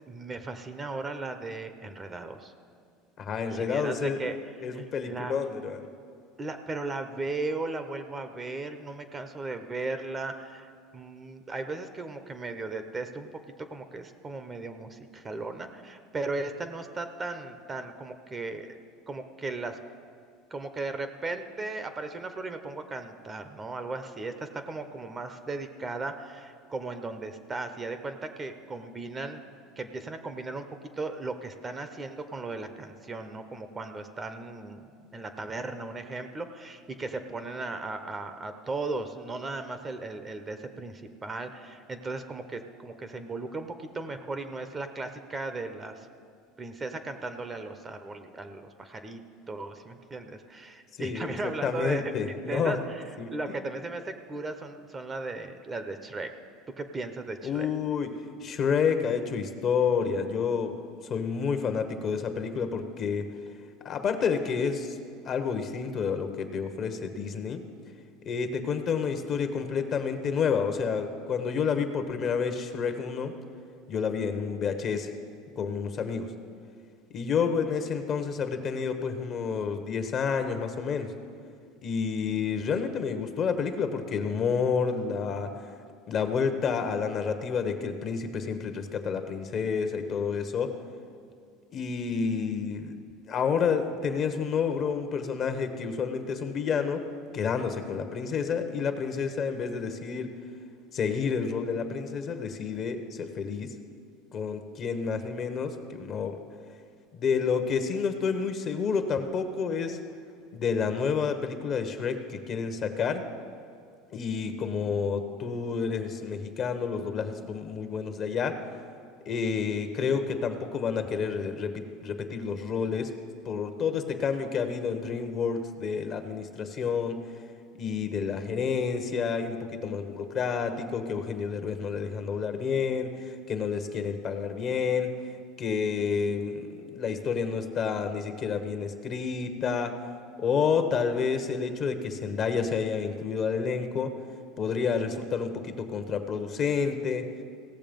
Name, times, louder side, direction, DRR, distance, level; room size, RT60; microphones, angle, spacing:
voice 1, 0.1-2.5 3.5-4.4 4.7-5.4 6.4-13.3 13.6-18.8 19.1-19.8 20.5-29.4 29.8-30.7 31.0-46.1 46.6-49.2 49.5-53.0 53.3-56.3 56.8-57.7, right 3 dB, 20° right, 9 dB, 0.8 m, -36 dB
voice 2, 3.2-4.2 4.6-5.9 51.0-52.8 53.2-53.3 57.4-58.1 58.4-60.7 61.1-63.3 63.8-65.0 65.2-67.6 68.2-73.4 73.9-75.1 75.6-76.3 77.1-81.1 81.8-85.7 86.1-90.7 91.7-93.0 93.3-97.0 97.3-100.4 100.9-103.7 104.3-106.4 107.1-110.0 110.5-113.2 114.1-118.6 119.3-123.1 123.4-127.2 127.8-135.1 135.6-140.0 140.4-144.1 144.6-147.3, left 6 dB, 40° left, 7 dB, 1.1 m, -29 dB
17.0 x 6.9 x 5.3 m, 2.3 s
supercardioid pair, 115°, 0 cm